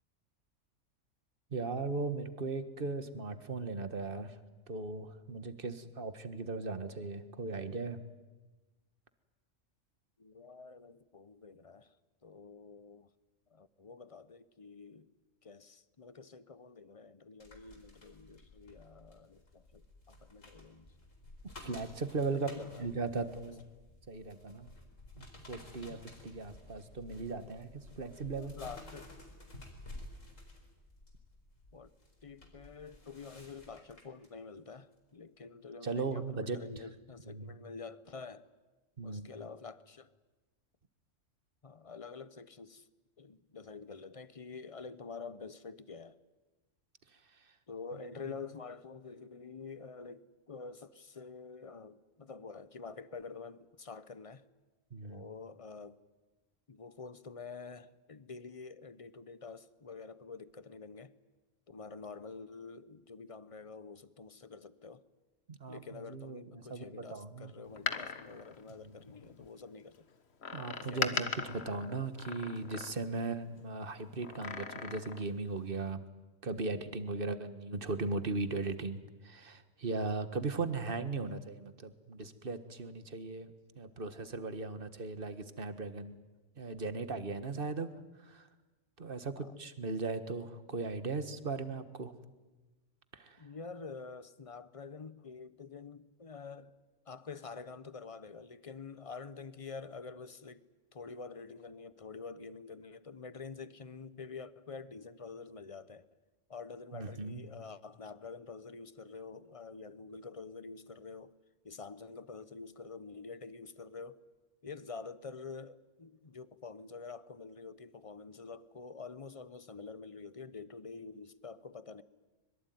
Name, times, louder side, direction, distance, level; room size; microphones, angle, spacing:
voice 1, 1.5-4.4 4.7-8.0 21.6-23.6 24.1-24.7 25.2-28.5 35.8-36.6 37.3-37.5 39.0-39.3 54.9-55.2 65.5-67.5 68.8-69.0 70.5-76.0 76.4-86.2 86.6-87.9 88.2-88.5 89.0-92.1 93.1-93.4 106.9-107.4, right 3 dB, 45° right, 1.7 m, -38 dB
voice 2, 10.2-11.9 12.2-13.1 13.5-15.1 15.4-20.9 22.3-22.9 23.1-23.3 28.3-29.2 31.7-31.9 32.2-38.5 39.0-40.1 41.6-42.9 43.2-46.2 47.7-54.4 55.0-56.0 56.7-61.1 61.7-65.0 65.7-70.1 70.9-71.2 89.4-89.5 93.4-96.7 97.1-100.6 100.9-106.1 106.5-111.4 111.6-114.2 114.6-122.0, left 4 dB, 30° left, 0.9 m, -47 dB
sound 1, 17.4-34.3 34.7-34.9, left 1 dB, 90° left, 4.6 m, -53 dB
Door, 67.6-69.5 70.4-73.3 74.2-75.3 75.7-75.8, left 5 dB, 60° left, 1.5 m, -40 dB
24.5 x 22.5 x 9.4 m
omnidirectional pair, 1.3 m